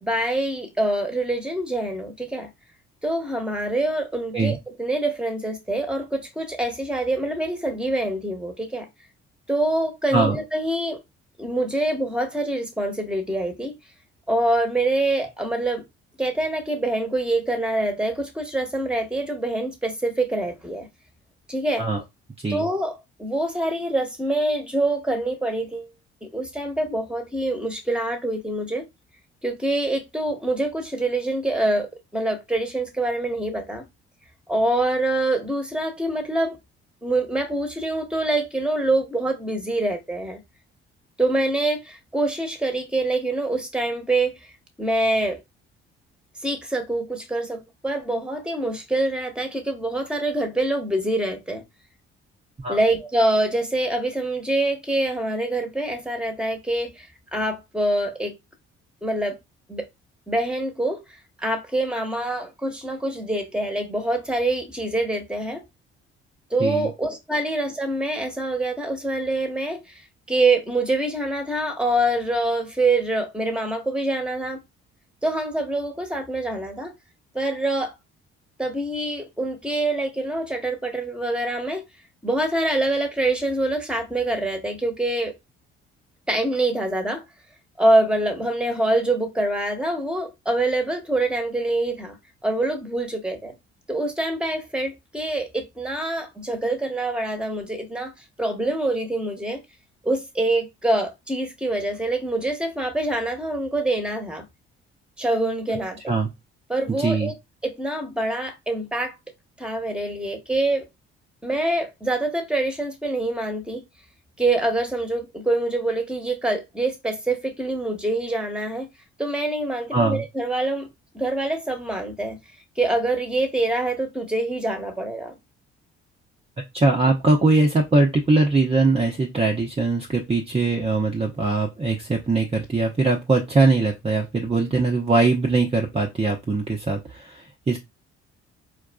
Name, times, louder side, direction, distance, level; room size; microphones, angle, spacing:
voice 1, 0.0-2.5 3.0-8.9 9.5-11.0 11.4-13.7 14.3-15.8 16.2-20.9 21.5-21.9 22.5-25.9 26.2-28.8 29.4-33.8 34.5-36.6 37.0-40.4 41.2-44.4 44.8-45.4 46.4-51.6 52.7-58.3 59.0-59.4 59.7-59.9 60.3-65.6 66.5-70.0 70.3-74.6 75.2-77.0 77.3-77.9 78.6-81.8 82.2-85.3 86.3-87.2 87.8-92.2 92.4-93.5 93.9-98.1 98.4-99.6 100.0-104.4 105.2-106.2 106.7-107.3 107.6-109.1 109.6-110.8 111.4-113.8 114.4-118.9 119.2-120.9 121.1-122.4 122.8-125.3, right 2 dB, 5° right, 1.2 m, -25 dB
voice 2, 107.0-107.3 119.9-120.2 126.7-137.8, right 3 dB, 20° right, 0.7 m, -21 dB
4.5 x 2.4 x 2.3 m
hypercardioid pair, 50°, 29 cm